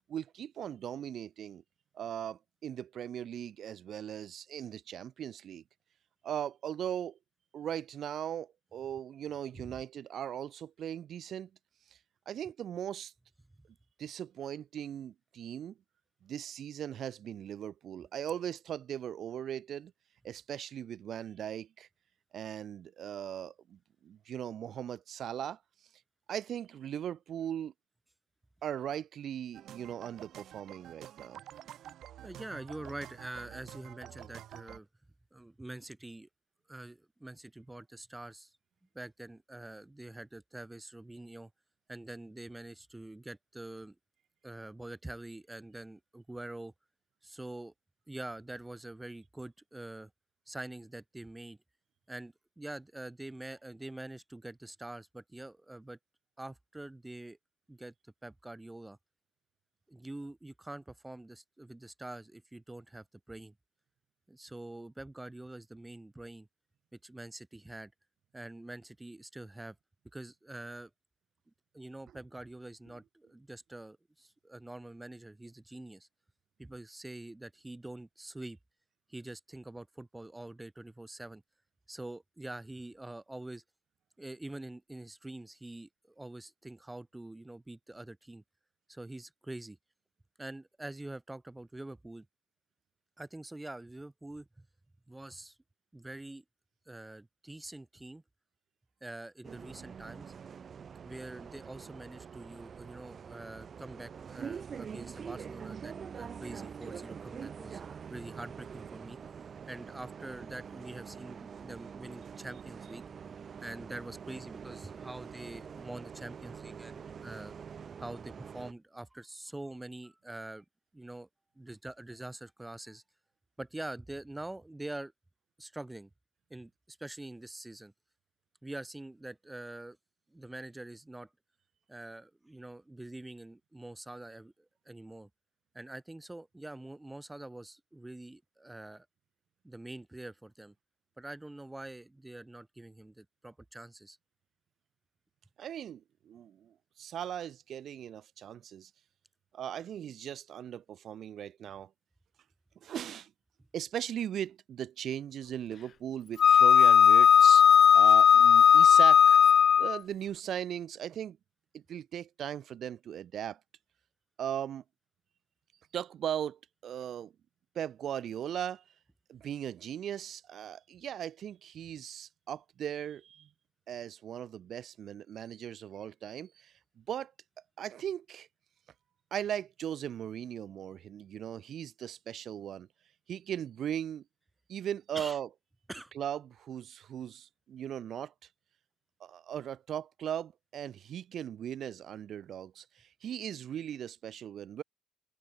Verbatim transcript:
will keep on dominating uh, in the Premier League as well as in the Champions League. Uh, although right now, oh, you know, United are also playing decent. I think the most disappointing team this season has been Liverpool. I always thought they were overrated, especially with Van Dijk and uh, you know Mohamed Salah. I think Liverpool are rightly, you know, underperforming right now. Uh, yeah, you're right. Uh, as you have mentioned that uh, um, Man City, uh, Man City bought the stars back then. Uh, they had the Tevez, Robinho, and then they managed to get the uh, Balotelli and then Aguero. So yeah, that was a very good uh, signings that they made, and yeah, uh, they ma- uh, they managed to get the stars. But yeah, uh, but after they get the Pep Guardiola, you you can't perform this with the stars if you don't have the brain. So Pep Guardiola is the main brain which Man City had, and Man City still have, because uh, you know Pep Guardiola is not just a, a normal manager. He's the genius. People say that he don't sleep. He just think about football all day, twenty four seven. So yeah, he uh, always, e- even in in his dreams, he always think how to you know beat the other team. So he's crazy. And as you have talked about Liverpool, I think so. Yeah, Liverpool was very uh, decent team uh, in the recent times, where they also managed to you you know uh, come back uh, Please remain against the seated Barcelona. That until the uh, bus crazy four zero arrives. comeback Don't was stop. really heartbreaking for me. And after that, we have seen them winning the Champions League, and that was crazy because how they won the Champions League, and uh, how they performed after so many uh, you know dis- disaster classes. But yeah, they now they are struggling in, especially in this season. We are seeing that uh, the manager is not uh, you know believing in Mo Salah ev- anymore. And I think so, yeah, Mo, Mo Salah was really uh, the main player for them, but I don't know why they are not giving him the proper chances. I mean, mm, Salah is getting enough chances. Uh, I think he's just underperforming right now, especially with the changes in Liverpool with Florian Wirtz, uh, mm, Isak, uh, the new signings. I think it will take time for them to adapt. Um, Talk about uh, Pep Guardiola being a genius. Uh, yeah, I think he's up there as one of the best man- managers of all time. But I think I like Jose Mourinho more. He- You know, he's the special one. He can bring even a club who's who's you know not a, a top club, and he can win as underdogs. He is really the special one.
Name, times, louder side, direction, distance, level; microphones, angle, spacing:
voice 1, 0.1-1.6 1.9-5.6 6.2-7.2 7.5-11.5 12.2-13.1 14.0-15.7 16.2-19.9 20.2-21.9 22.3-25.6 26.3-27.7 28.6-31.4 145.6-148.9 149.5-151.9 152.8-153.3 153.7-157.7 157.9-159.4 159.8-161.4 161.7-163.6 164.4-164.8 165.9-167.3 167.7-168.8 169.3-173.5 173.9-177.3 177.8-178.5 179.3-182.9 183.3-184.2 184.7-185.5 186.1-188.3 189.2-194.8, right 10 dB, 65° right, 3.3 m, -38 dB
sound 1, 29.5-34.8, right 11 dB, 85° right, 5.8 m, -49 dB
voice 2, 32.2-34.9 35.3-36.3 36.7-38.5 38.9-41.5 41.9-44.0 44.4-46.7 47.2-47.7 48.1-50.1 50.5-51.6 52.1-56.0 56.4-57.4 57.7-57.9 58.2-59.0 59.9-63.5 64.3-66.5 67.0-67.9 68.3-69.8 70.1-70.9 71.7-76.1 76.6-78.6 79.1-81.4 81.9-83.6 84.2-88.4 88.9-89.8 90.4-92.3 93.2-94.5 95.1-95.6 95.9-96.4 96.9-98.2 99.0-100.3 101.0-107.8 108.1-109.2 109.7-113.0 113.6-117.5 118.0-120.7 120.9-121.3 121.6-123.0 123.6-125.1 125.6-126.1 126.5-127.9 128.6-130.0 130.3-131.3 131.9-134.5 134.9-135.3 135.7-139.1 139.6-140.7 141.2-144.2 185.1-185.4 185.9-186.1, right 2 dB, 10° right, 2.2 m, -45 dB
Bus, 99.4-118.7, right 7 dB, 40° right, 2.6 m, -45 dB
Wind instrument woodwind instrument, 156.4-160.0, left 8 dB, 50° left, 0.3 m, -18 dB
cardioid pair, 160°, 0 cm